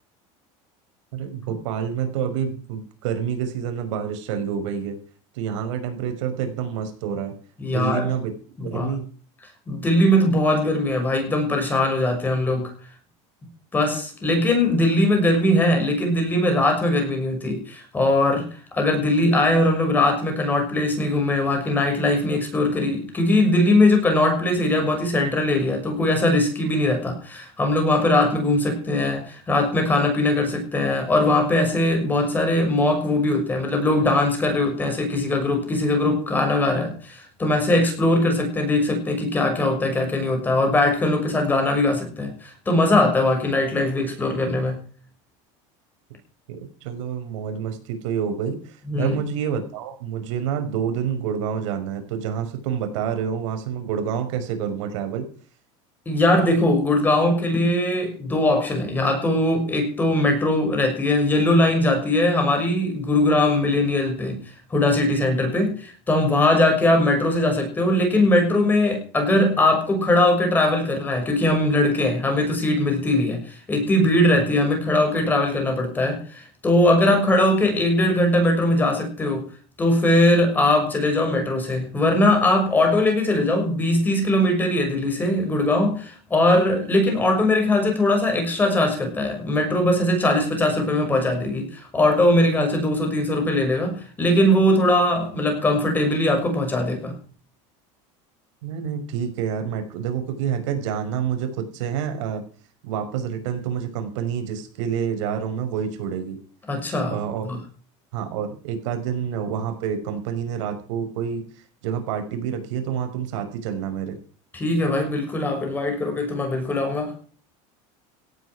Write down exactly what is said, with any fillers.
अरे भोपाल में तो अभी गर्मी के सीजन में बारिश चालू हो गई है, तो यहाँ का टेम्परेचर तो एकदम मस्त हो रहा है। दिल्ली में यार अब इतनी गर्मी। वाह, दिल्ली में तो बहुत गर्मी है भाई, एकदम परेशान हो जाते हैं हम लोग। बस लेकिन दिल्ली में गर्मी है, लेकिन दिल्ली में रात में गर्मी नहीं होती। और अगर दिल्ली आए और हम लोग रात में कनॉट प्लेस नहीं घूमे, वहाँ की नाइट लाइफ नहीं एक्सप्लोर करी, क्योंकि दिल्ली में जो कनॉट प्लेस एरिया बहुत ही सेंट्रल एरिया है, तो कोई ऐसा रिस्की भी नहीं रहता। हम लोग वहाँ पे रात में घूम सकते हैं, रात में खाना पीना कर सकते हैं। और वहाँ पे ऐसे बहुत सारे मॉक वो भी होते हैं, मतलब लोग डांस कर रहे होते हैं, ऐसे किसी का ग्रुप किसी का ग्रुप गाना गा रहा है, तो हम ऐसे एक्सप्लोर कर सकते हैं, देख सकते हैं कि क्या क्या होता है क्या क्या नहीं होता है, और बैठ के उन लोग के साथ गाना भी गा सकते हैं। तो मज़ा आता है वहाँ की नाइट लाइफ भी एक्सप्लोर करने में। चलो, मौज मस्ती तो ये हो गई। यार हम्म। मुझे ये बताओ, मुझे ना दो दिन गुड़गांव जाना है, तो जहाँ से तुम बता रहे हो वहां से मैं गुड़गांव कैसे करूँगा ट्रैवल? यार देखो, गुड़गांव के लिए दो ऑप्शन है। या तो एक तो मेट्रो रहती है, येलो लाइन जाती है हमारी गुरुग्राम मिलेनियल पे, हुडा सिटी सेंटर पे। तो हम वहां जाके आप मेट्रो से जा सकते हो, लेकिन मेट्रो में अगर आपको खड़ा होकर ट्रैवल करना है, क्योंकि हम लड़के हैं हमें तो सीट मिलती नहीं है, इतनी भीड़ रहती है, हमें खड़ा होकर ट्रैवल करना पड़ता है। तो अगर आप खड़ा होकर एक डेढ़ घंटा मेट्रो में जा सकते हो, तो फिर आप चले जाओ मेट्रो से। वरना आप ऑटो लेके चले जाओ, बीस तीस किलोमीटर ही है दिल्ली से गुड़गांव। और लेकिन ऑटो मेरे ख्याल से थोड़ा सा एक्स्ट्रा चार्ज करता है, मेट्रो बस ऐसे चालीस पचास रुपए में पहुंचा देगी। ऑटो मेरे ख्याल से दो सौ तीन सौ रुपये ले लेगा, लेकिन वो थोड़ा मतलब कंफर्टेबली आपको पहुंचा देगा। नहीं नहीं, ठीक है यार, मेट्रो देखो, क्योंकि है क्या, जाना मुझे खुद से है, अ, वापस रिटर्न तो मुझे कंपनी जिसके लिए जा रहा हूँ मैं वही छोड़ेगी। अच्छा। अ, और हाँ, और एक आध दिन वहाँ पे कंपनी ने रात को कोई जगह पार्टी भी रखी है, तो वहाँ तुम साथ ही चलना मेरे। ठीक है भाई, बिल्कुल आप इनवाइट करोगे तो मैं बिल्कुल आऊंगा।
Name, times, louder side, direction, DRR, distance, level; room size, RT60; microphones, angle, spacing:
voice 1, 1.1-5.0 5.3-7.3 7.7-8.3 8.6-9.1 46.5-55.3 74.3-74.5 98.6-102.4 102.8-106.4 107.1-107.5 108.1-111.4 111.8-114.2, right 8 dB, 80° right, 6 dB, 5.6 m, -28 dB
voice 2, 7.6-8.1 8.7-8.9 9.7-12.7 13.7-44.8 48.9-49.2 56.1-64.4 64.7-79.5 79.8-97.1 106.7-107.2 107.5-107.6 114.5-117.1, left 1 dB, 10° left, 4 dB, 6.3 m, -20 dB
17.5 x 12.5 x 5.0 m, 0.41 s
cardioid pair, 170°, 16 cm